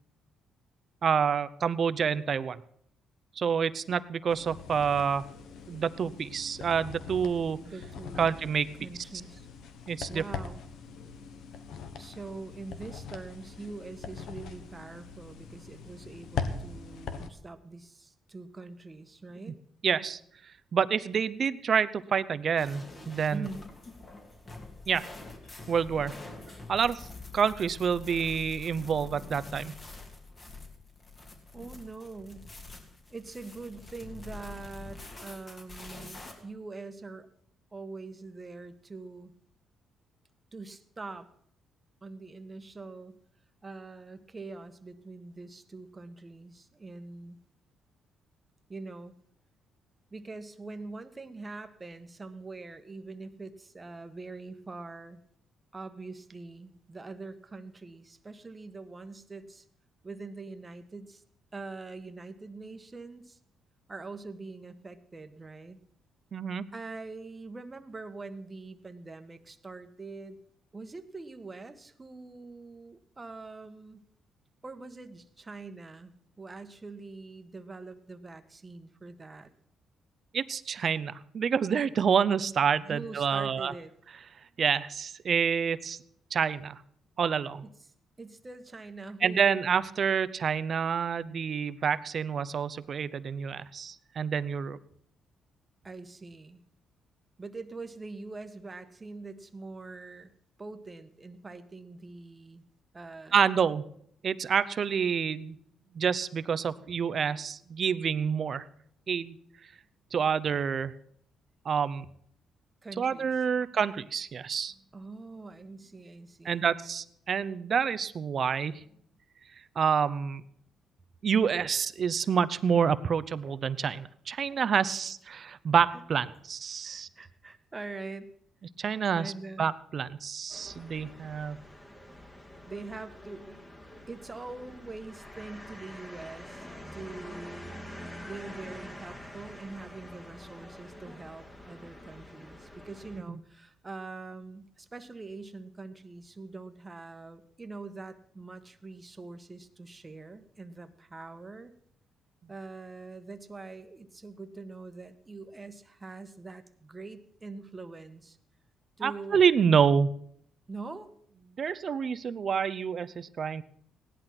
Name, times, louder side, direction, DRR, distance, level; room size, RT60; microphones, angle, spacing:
voice 1, 1.0-2.6 3.4-5.3 5.7-7.6 8.2-8.8 9.9-10.2 19.8-20.2 20.7-23.5 24.9-25.0 25.7-26.2 26.7-27.0 27.3-29.8 66.3-66.7 80.3-83.7 84.6-86.0 86.3-86.8 87.2-87.6 89.2-94.8 103.3-103.9 104.2-105.6 105.9-108.7 109.1-109.4 110.1-110.9 111.6-112.1 113.0-114.7 116.4-118.8 119.8-120.4 121.2-127.1 128.8-129.3 129.6-131.6 143.3-143.4 159.0-160.1 161.6-163.6, right 7 dB, 50° right, 15 dB, 0.7 m, -28 dB
sound 1, 4.3-17.3, left 5 dB, 80° left, 1.3 m, -41 dB
voice 2, 7.7-8.3 8.8-9.4 10.1-10.6 12.0-19.6 23.3-23.7 31.5-32.5 33.1-37.3 37.7-39.3 40.5-41.3 42.0-43.2 43.6-47.4 48.7-49.1 50.1-55.2 55.7-59.6 60.0-61.2 61.5-63.4 63.9-65.8 66.7-70.4 70.7-74.0 74.6-76.1 76.4-79.5 82.8-83.9 87.6-87.7 88.2-89.6 95.8-96.6 97.4-100.3 100.6-102.6 102.9-103.5 112.8-114.0 114.9-116.7 124.9-125.0 126.8-128.3 129.2-129.7 132.7-133.6 134.1-138.0 138.2-151.7 152.5-158.4 159.0-159.4 160.7-161.1, right 3 dB, 25° right, 8 dB, 1.4 m, -44 dB
sound 2, 22.6-36.3, left 3 dB, 35° left, 3.3 m, -46 dB
sound 3, 130.5-143.2, left 1 dB, 20° left, 2.4 m, -46 dB
17.0 x 11.0 x 5.9 m, 0.67 s
cardioid pair, 90°, 0 cm